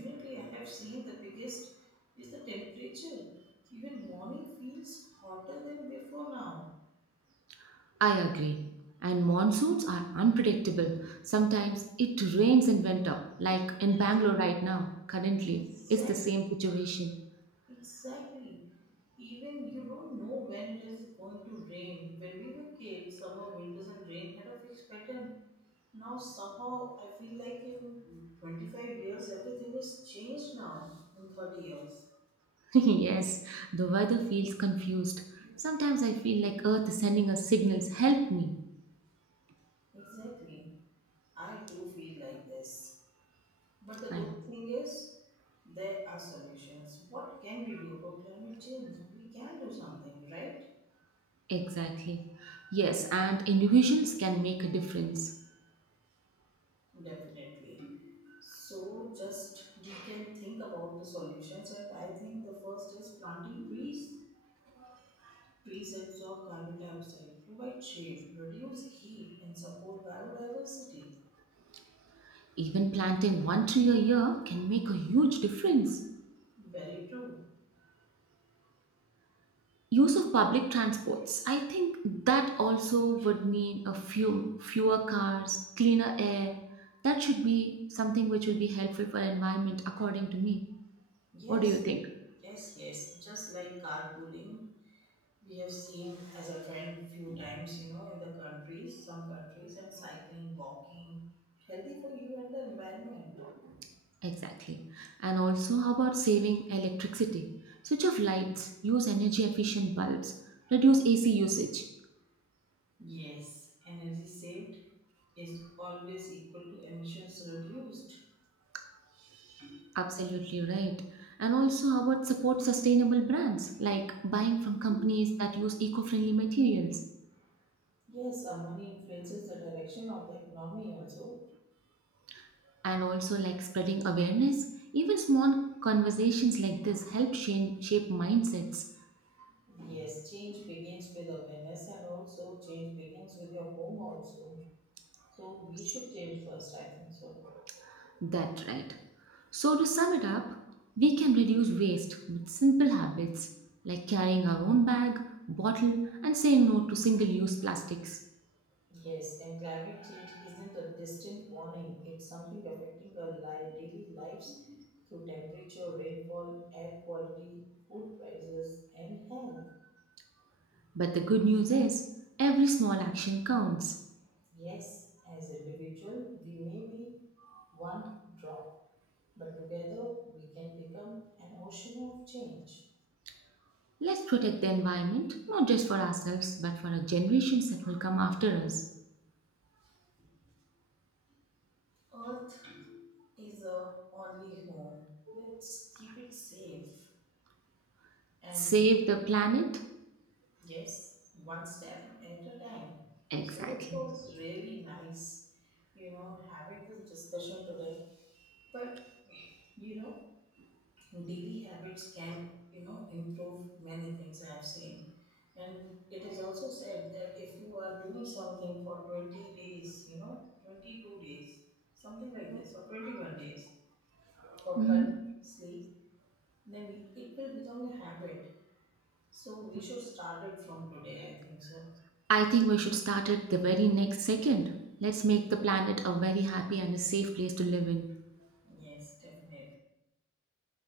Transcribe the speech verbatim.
Definitely, I have seen the biggest is the temperature. Even morning feels hotter than before now. I agree. And monsoons are unpredictable. Sometimes it rains in winter, like in Bangalore right now. Currently, it's the same Exactly, situation. exactly. Even you don't know when it is going to rain. When we were kids, summer, winters, and rain had a fixed pattern. Now somehow I feel like in twenty-five years everything is changed now in thirty years. Yes, the weather feels confused. Sometimes I feel like Earth is sending us signals, help me. Exactly. I too feel like this. But the I, good thing is there are solutions. What can we do about climate change? We can do something, right? exactly. Yes, and individuals can make a difference. Definitely. So just we can think about the solutions and I think the first is planting trees. Trees absorb carbon dioxide, provide shade, reduce heat, and support biodiversity. Even planting one tree a year can make a huge difference. Very true. Use of public transports. I think that also would mean a few fewer cars, cleaner air. That should be something which will be helpful for environment according to me. What do you Yes, think? yes, yes. Just like carpooling, we have seen as a trend few times, you know, in the countries, some countries, and cycling, walking, healthy for you and the environment. Exactly. And also how about saving electricity? Switch off lights, use energy efficient bulbs, reduce A C usage. Yes, energy saved is always equal to emissions reduced. Absolutely right. And also, how about support sustainable brands like buying from companies that use eco friendly materials? Yes, our money influences the direction of the economy also. And also, like spreading awareness, even small conversations like this help shape, shape mindsets. Yes, change begins with awareness and also change begins with your home also. So we should change first, I think so. That's right. So, to sum it up, we can reduce waste with simple habits like carrying our own bag, bottle, and saying no to single use plastics. Yes, and climate change isn't a distant warning, it's something affecting our li- daily lives through temperature, rainfall, air quality, food prices, and health. But the good news is, every small action counts. Yes, as individual, we may be one drop, but together we can become an ocean of change. Let's protect the environment, not just for ourselves, but for the generations that will come after us. Earth is a only home. Let's keep it safe. And Save the planet? yes, one step at a time. So it Exactly. was really nice, you know, having this discussion today. But, you know, daily habits can, you know, improve many things I have seen. And it is also said that if you are doing something for twenty days, you know, twenty-two days, something like this, or twenty-one days, for continuously, then it will become a habit. So we should start it from today, I think so. I think we should start it the very next second. Let's make the planet a very happy and a safe place to live in. Yes, definitely.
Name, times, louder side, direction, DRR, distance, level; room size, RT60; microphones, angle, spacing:
voice 1, 0.0-1.9 2.2-3.3 3.7-6.7 8.6-8.7 13.9-14.1 15.8-16.1 17.7-18.9 19.2-25.3 25.9-32.0 36.5-36.6 39.9-40.7 41.4-42.9 43.8-45.1 45.6-50.6 56.9-64.3 65.6-71.1 76.3-77.4 91.3-91.8 92.4-94.7 94.9-95.1 95.4-101.2 101.6-103.3 110.6-110.8 113.0-114.8 115.4-118.2 119.6-120.0 124.9-125.0 127.4-127.5 128.1-131.4 134.9-135.0 139.7-144.6 145.3-147.4 153.4-153.6 158.9-164.8 165.1-167.6 167.9-169.6 174.5-175.0 175.2-177.1 177.7-178.7 179.4-182.8 190.2-190.3 192.1-195.0 195.3-197.1 198.4-198.8 200.6-201.0 201.3-203.0 203.4-205.4 205.9-208.3 208.7-209.0 209.3-210.2 211.0-221.6 222.0-223.7 224.6-225.1 225.4-225.8 226.7-228.5 229.3-231.9 233.7-233.8 235.0-235.1 238.3-239.8, equal, 30° right, -3 dB, 1.9 m, -44 dB
voice 2, 8.0-8.6 9.0-15.6 15.9-17.1 32.7-38.5 44.1-44.2 51.5-55.3 72.6-76.0 79.9-86.5 87.0-90.6 91.5-92.0 103.4-103.5 104.2-107.4 107.8-110.3 110.7-111.8 120.0-127.0 132.3-132.4 132.8-138.8 147.8-148.8 149.5-150.5 151.0-153.5 153.8-158.2 170.9-172.0 172.4-173.9 177.5-177.6 184.0-188.8 195.3-195.6 198.6-199.8 203.3-203.5 203.9-204.0 222.5-222.6 224.4-225.1 232.3-234.7 235.0-238.1, right 4 dB, 85° right, 6 dB, 0.5 m, -29 dB
5.6 x 5.0 x 5.5 m, 0.87 s
head